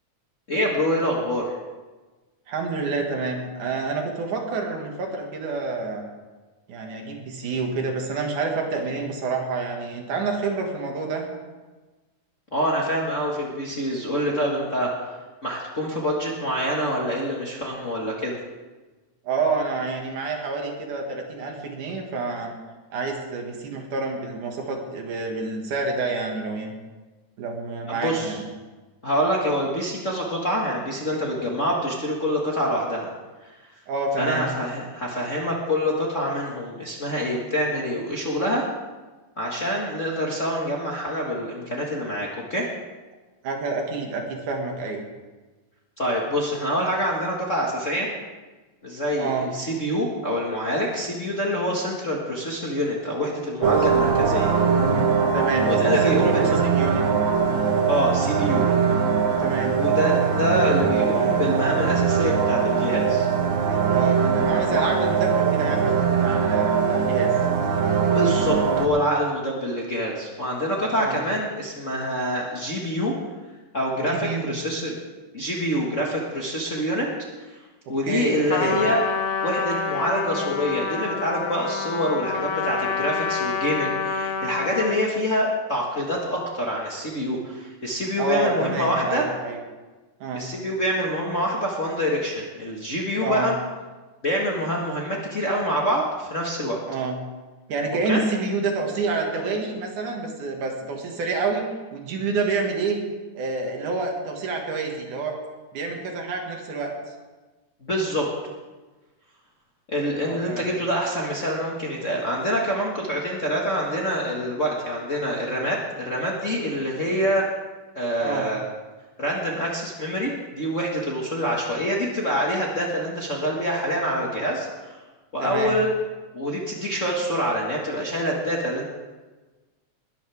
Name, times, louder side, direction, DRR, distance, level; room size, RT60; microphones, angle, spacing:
voice 1, 0.5-1.6 12.5-14.9 15.4-18.4 27.9-28.4 29.0-33.1 33.4-33.6 34.2-38.6 39.4-42.7 46.0-48.1 48.8-54.5 55.6-56.6 57.8-58.7 59.8-63.3 64.7-64.9 68.0-73.1 73.7-75.0 75.3-77.1 77.5-77.6 77.9-79.1 79.4-89.2 90.3-93.6 94.2-96.8 98.0-98.2 107.8-108.3 109.9-117.5 117.9-118.6 119.2-125.0 125.3-125.9 126.3-128.9, equal, 30° left, -3 dB, 1.5 m, -26 dB
voice 2, 2.5-6.0 6.7-11.3 19.2-22.5 22.9-26.7 27.4-28.4 33.9-34.5 43.4-45.0 49.1-49.5 55.3-57.1 59.4-59.8 63.9-67.3 71.0-71.2 74.0-74.6 77.9-78.8 88.2-89.6 90.2-90.5 93.2-93.5 96.9-97.2 97.7-101.7 101.9-103.0 103.3-105.4 105.7-106.9 110.2-110.7 118.2-118.5 125.4-125.8, right 4 dB, 75° right, 1 dB, 3.3 m, -28 dB
sound 1, 53.6-68.9, right 6 dB, 50° right, 1.6 m, -21 dB
Trumpet, 78.5-85.1, left 5 dB, 70° left, 1.2 m, -28 dB
21.0 x 13.0 x 3.5 m, 1.2 s
omnidirectional pair, 3.6 m